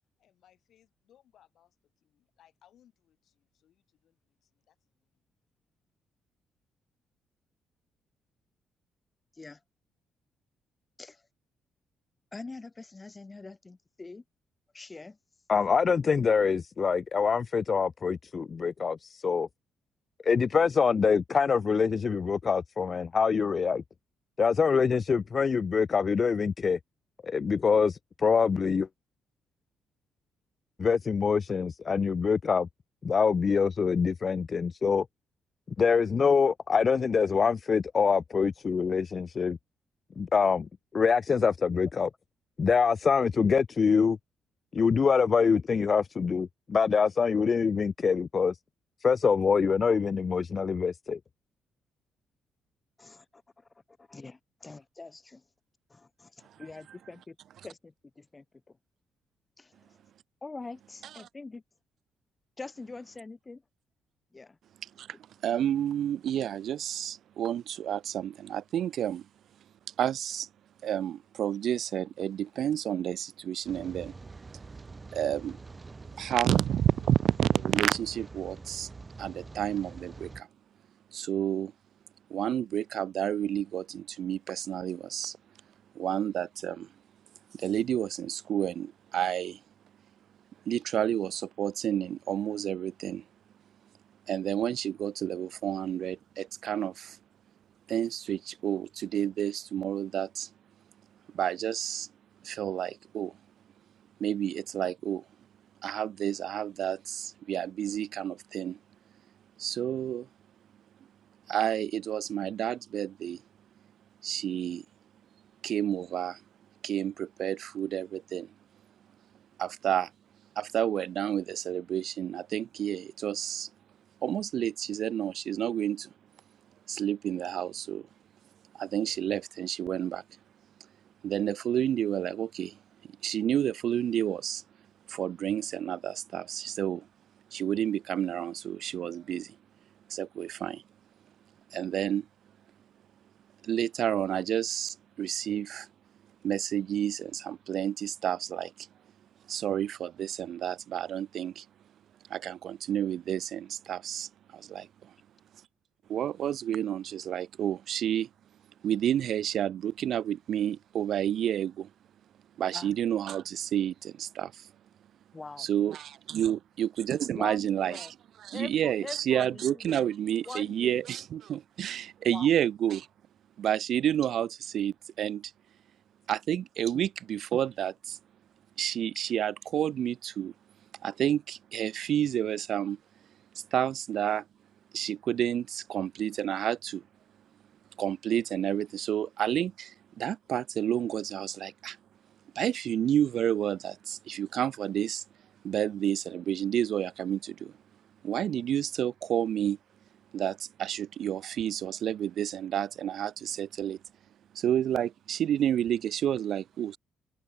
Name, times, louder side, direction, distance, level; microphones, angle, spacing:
voice 1, 0.2-1.7 2.0-4.8, left 10 dB, 70° left, 6.2 m, -65 dB
voice 2, 12.3-14.2 14.7-15.2 53.0-53.4 54.1-55.4 55.9-56.3 56.6-57.4 57.6-58.4 59.6-59.7 60.4-61.6 62.6-63.6 64.3-64.6 162.7-162.9 165.3-165.7 167.3-168.1 168.5-170.1 170.5-171.0 172.3-172.5, left 3 dB, 25° left, 2.2 m, -43 dB
voice 3, 15.5-19.5 20.2-23.8 24.4-26.8 27.2-28.9 30.8-32.7 33.0-35.1 35.8-39.6 40.2-42.1 42.6-44.2 44.7-48.6 49.0-51.2, left 5 dB, 45° left, 0.4 m, -25 dB
voice 4, 65.4-69.3 70.0-70.5 70.8-74.1 75.1-75.6 76.2-78.9 79.2-80.5 81.1-81.7 82.3-85.4 86.0-86.9 87.5-89.6 90.7-93.2 94.3-97.2 97.9-100.5 101.3-102.1 102.4-103.4 104.2-105.2 105.8-108.8 109.6-110.3 111.5-113.4 114.2-114.8 115.6-116.4 116.8-118.5 119.6-120.1 120.6-123.7 124.2-126.1 126.9-128.1 128.7-130.2 131.2-132.8 133.2-134.6 135.1-137.1 137.5-139.6 140.1-140.8 141.7-142.3 143.6-145.9 146.4-148.9 149.5-151.7 152.3-155.1 156.1-158.3 158.8-161.9 162.6-164.7 165.6-166.0 166.3-173.1 173.6-175.5 176.3-178.2 178.8-180.5 181.0-183.0 183.7-184.4 184.9-187.0 188.0-192.0 192.6-195.2 195.6-197.7 198.2-199.8 200.3-204.0 204.5-207.0, right 10 dB, 70° right, 0.3 m, -30 dB
Rain, 73.6-80.4, right 3 dB, 30° right, 1.5 m, -46 dB
cardioid pair, 80°, 0 cm